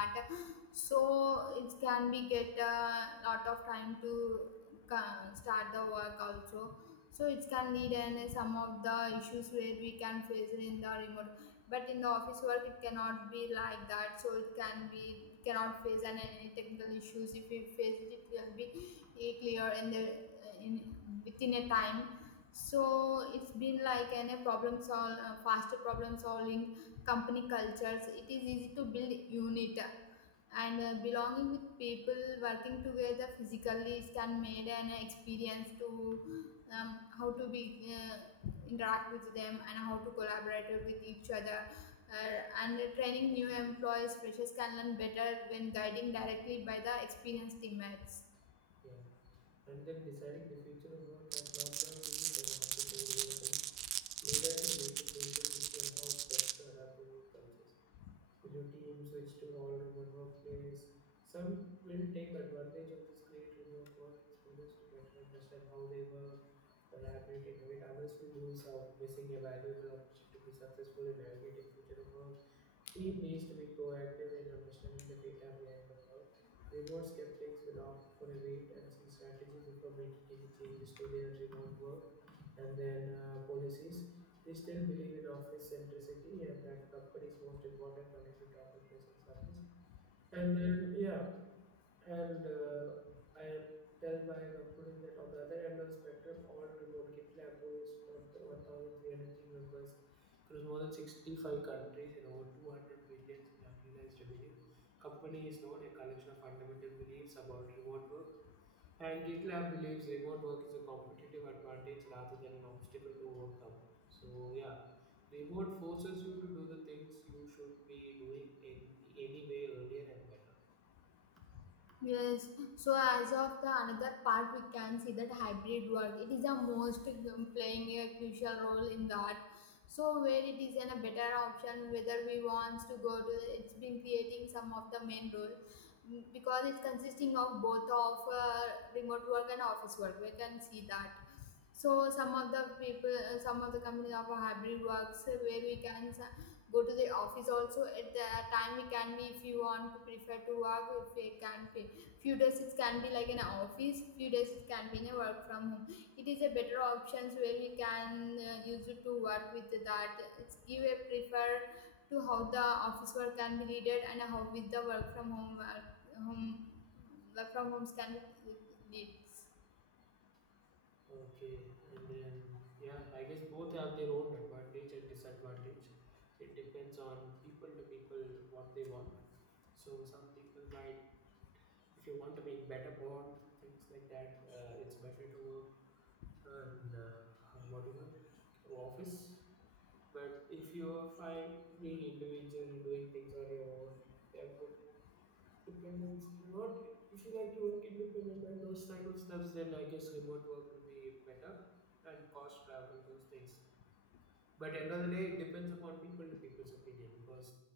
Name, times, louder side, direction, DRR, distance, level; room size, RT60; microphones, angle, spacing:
voice 1, 0.0-4.5 4.9-6.7 7.2-15.2 15.5-18.0 18.3-22.0 22.6-29.9 30.5-48.0 122.0-129.4 130.0-135.5 136.1-141.1 141.8-160.3 160.7-161.6 162.1-165.8 166.1-166.5 167.3-168.2 168.5-168.6 168.9-169.0, left 8 dB, 50° left, 10 dB, 0.6 m, -38 dB
voice 2, 49.7-53.7 54.2-57.6 58.4-60.9 61.2-64.1 64.4-66.4 66.9-72.7 72.9-76.4 76.7-84.0 84.4-89.6 90.3-91.4 92.0-93.0 93.3-93.7 94.0-108.3 109.0-113.8 114.1-114.8 115.3-120.5 121.5-122.1 145.9-146.1 171.1-175.9 176.4-179.1 179.7-181.0 181.5-181.6 182.0-185.6 186.4-188.1 188.6-189.4 190.1-194.0 194.3-194.8 195.7-201.6 202.0-203.6 204.6-207.5, right 1 dB, 15° right, -1 dB, 2.6 m, -47 dB
Glass, 51.3-56.6, right 14 dB, 35° right, 0.3 m, -39 dB
10.5 x 4.3 x 7.3 m, 1.0 s
figure-of-eight pair, 90°, 0 cm